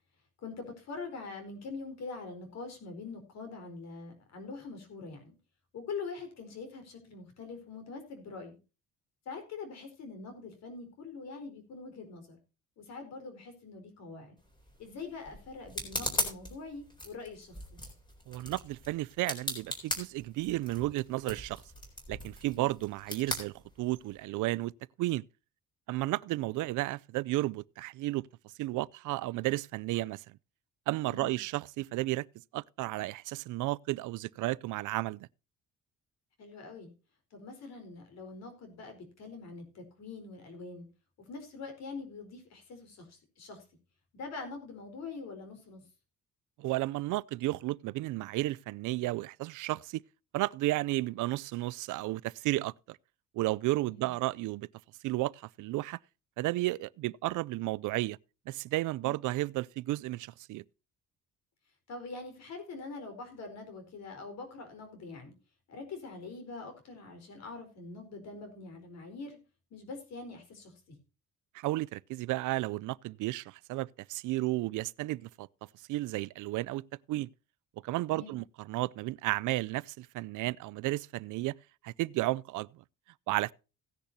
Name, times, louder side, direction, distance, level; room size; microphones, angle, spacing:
voice 1, 0.4-5.3 5.7-8.6 9.3-12.4 12.8-14.4 14.8-17.8 22.6-22.8 31.1-31.4 36.4-36.9 37.3-40.9 41.3-43.6 44.1-45.8 53.9-54.1 59.0-59.1 61.9-65.3 65.7-69.4 69.7-71.0 78.1-78.4, left 4 dB, 60° left, 4.6 m, -44 dB
sound 1, 14.4-24.2, equal, 15° left, 3.9 m, -40 dB
voice 2, 18.3-21.6 22.1-24.7 25.0-25.2 25.9-28.3 28.6-30.4 30.9-32.3 32.5-35.3 46.6-50.0 50.3-53.0 53.3-54.7 55.0-56.0 56.4-58.2 58.5-60.6 71.5-75.5 75.9-77.3 77.8-81.6 81.8-82.8 83.3-83.5, right 18 dB, 85° right, 0.5 m, -33 dB
16.5 x 10.5 x 2.7 m
cardioid pair, 165°, 30 cm